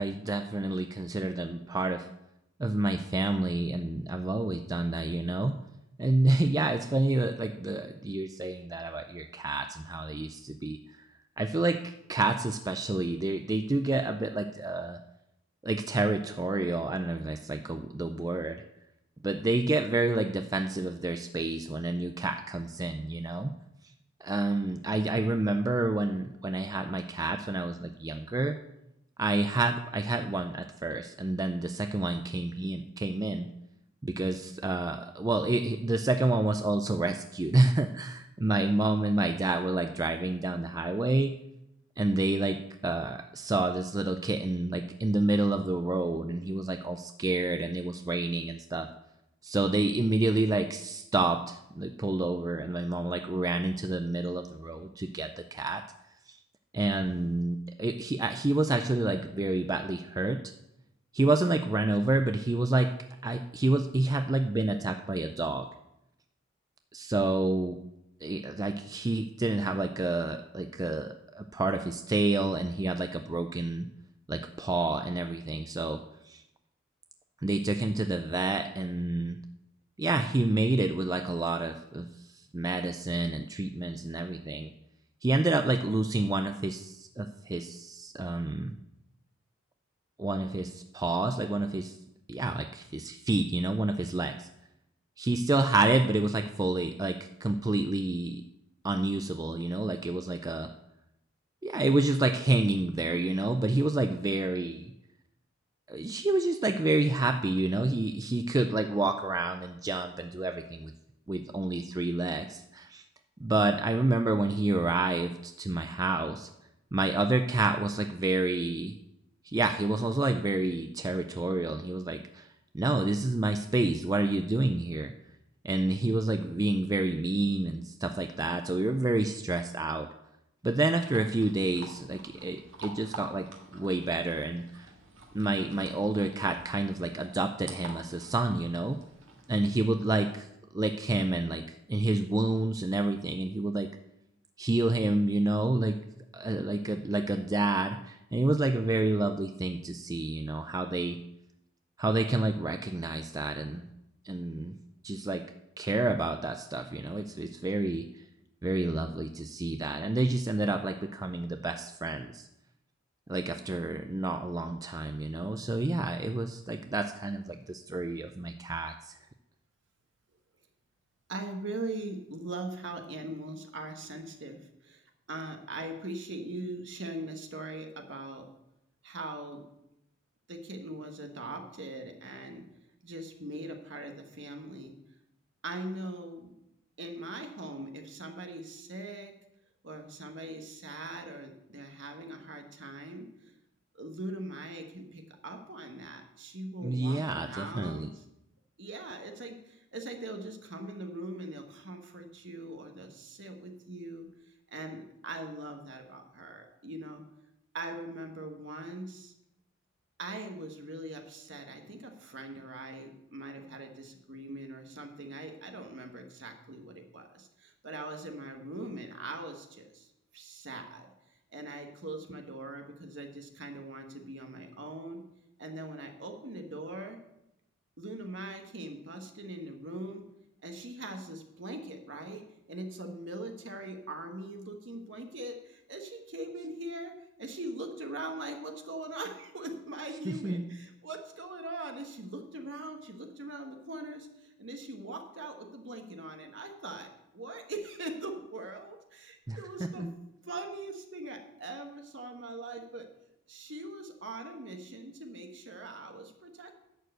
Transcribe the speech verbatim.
I definitely consider them part of of my family, and I've always done that, you know. And yeah, it's funny that like the you're saying that about your cats and how they used to be. I feel like cats, especially, they they do get a bit like uh like territorial. I don't know if that's like a, the word, but they get very like defensive of their space when a new cat comes in, you know. Um, I I remember when when I had my cats when I was like younger. I had I had one at first, and then the second one came in came in because uh well it, it- the second one was also rescued. My mom and my dad were like driving down the highway, and they like uh saw this little kitten like in the middle of the road, and he was like all scared, and it was raining and stuff. So they immediately like stopped, like pulled over, and my mom like ran into the middle of the road to get the cat. And it, he uh, he was actually like very badly hurt. He wasn't like run over, but he was like I he was he had like been attacked by a dog. So eh, like he didn't have like a like a, a part of his tail, and he had like a broken like paw and everything. So they took him to the vet, and yeah, he made it with like a lot of, of medicine and treatments and everything. He ended up like losing one of his of his um one of his paws, like one of his, yeah, like his feet, you know, one of his legs. He still had it, but it was like fully like completely unusable, you know, like it was like a, yeah, it was just like hanging there, you know. But he was like very, she was just like very happy, you know. He he could like walk around and jump and do everything with with only three legs. But I remember when he arrived to my house, my other cat was like very, yeah, he was also like very territorial. He was like, no, this is my space. What are you doing here? And he was like being very mean and stuff like that. So we were very stressed out. But then after a few days, like it, it just got like way better. And my my older cat kind of like adopted him as a son, you know? And he would like lick him and like in his wounds and everything, and he would like heal him, you know, like uh, like a like a dad. And it was like a very lovely thing to see, you know, how they how they can like recognize that and and just like care about that stuff, you know. It's it's very very lovely to see that. And they just ended up like becoming the best friends like after not a long time, you know. So yeah, it was like that's kind of like the story of my cats. I really love how animals are sensitive. Uh, I appreciate you sharing the story about how the kitten was adopted and just made a part of the family. I know in my home, if somebody's sick or if somebody's sad or they're having a hard time, Luna Maya can pick up on that. She will walk Yeah, around. definitely. Yeah, it's like it's like they'll just come in the room and they'll comfort you or they'll sit with you. And I love that about her. You know, I remember once I was really upset. I think a friend or I might have had a disagreement or something. I, I don't remember exactly what it was, but I was in my room and I was just sad. And I closed my door because I just kind of wanted to be on my own. And then when I opened the door, Luna Mai came busting in the room, and she has this blanket, right? And it's a military army looking blanket. And she came in here and she looked around like, what's going on with my human? What's going on? And she looked around, she looked around the corners, and then she walked out with the blanket on. And I thought, what in the world? It was the funniest thing I ever saw in my life. But she was on a mission to make sure I was protected.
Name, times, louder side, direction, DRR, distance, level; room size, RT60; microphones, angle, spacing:
voice 1, 0.0-2.1 2.6-5.6 6.0-10.8 11.4-15.0 15.6-18.6 19.2-23.5 24.2-28.6 29.2-33.5 34.0-41.3 42.0-42.6 42.8-48.9 49.4-55.8 56.3-56.4 56.7-60.4 61.1-62.9 63.2-65.7 66.9-67.8 68.2-73.9 74.3-76.4 77.4-79.4 80.0-82.1 82.5-84.7 85.2-88.7 90.2-91.9 92.3-94.5 95.2-98.4 98.8-100.7 101.6-104.9 105.9-110.9 111.3-113.0 113.4-116.5 116.9-118.9 119.4-122.5 122.7-125.1 125.6-130.1 130.6-133.5 133.7-134.9 135.3-139.0 139.5-140.5 140.7-141.6 141.9-143.9 144.6-146.0 146.3-151.2 152.0-153.9 154.2-154.7 155.0-155.4 155.8-158.1 158.6-162.4 163.3-169.1 196.8-198.1 240.4-240.6 249.5-249.6 250.0-250.1, right 2 dB, 20° right, 7 dB, 0.3 m, -29 dB
sound 1, 130.9-140.4, right 3 dB, 80° right, 1.7 m, -48 dB
voice 2, 171.3-175.0 175.3-178.5 179.0-179.6 180.5-182.7 183.0-184.9 185.6-186.5 187.0-189.3 189.8-193.5 193.9-198.2 198.8-204.3 204.7-207.2 207.7-209.3 210.2-220.1 220.3-221.1 221.5-225.2 225.6-227.2 228.0-230.2 230.6-250.1 250.4-253.1 253.5-256.7, right 2 dB, 65° right, 5 dB, 1.3 m, -41 dB
11.0 x 4.6 x 7.7 m, 0.84 s
head